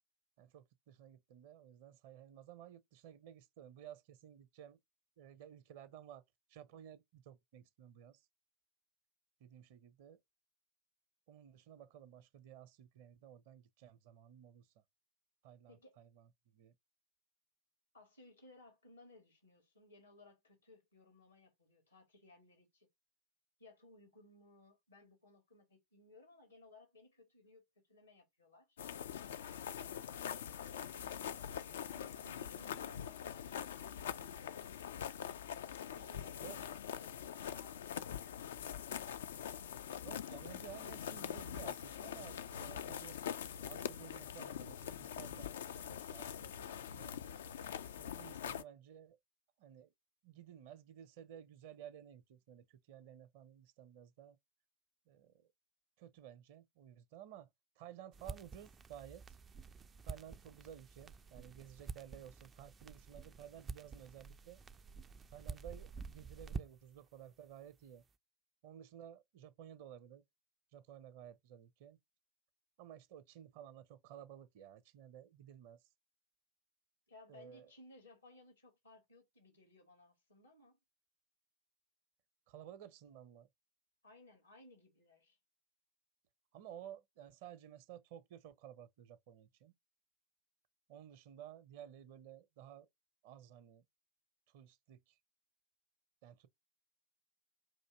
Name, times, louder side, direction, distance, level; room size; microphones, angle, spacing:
voice 1, 0.4-4.8 5.2-6.2 6.5-8.3 9.4-10.2 11.3-14.7 15.4-16.7 36.4-36.6 40.0-43.2 43.5-45.5 45.9-47.2 48.0-49.2 49.6-49.9 50.2-54.4 55.1-55.5 56.0-57.5 57.8-59.2 60.0-64.6 65.3-68.0 68.6-70.2 70.7-72.0 72.8-75.9 77.3-77.7 82.5-83.5 86.5-89.7 90.9-92.9 93.2-93.8 94.5-95.2 96.2-96.5, right 10 dB, 50° right, 0.6 m, -55 dB
voice 2, 15.7-16.0 17.9-22.9 23.6-28.8 29.8-31.5 31.9-34.9 35.9-38.5 77.1-80.8 84.0-85.4, left 2 dB, 85° left, 1.7 m, -62 dB
sound 1, 28.8-48.6, left 9 dB, 60° left, 0.3 m, -44 dB
sound 2, 58.1-67.0, right 4 dB, 20° right, 0.3 m, -49 dB
4.4 x 2.7 x 4.4 m
figure-of-eight pair, 90°, 0 cm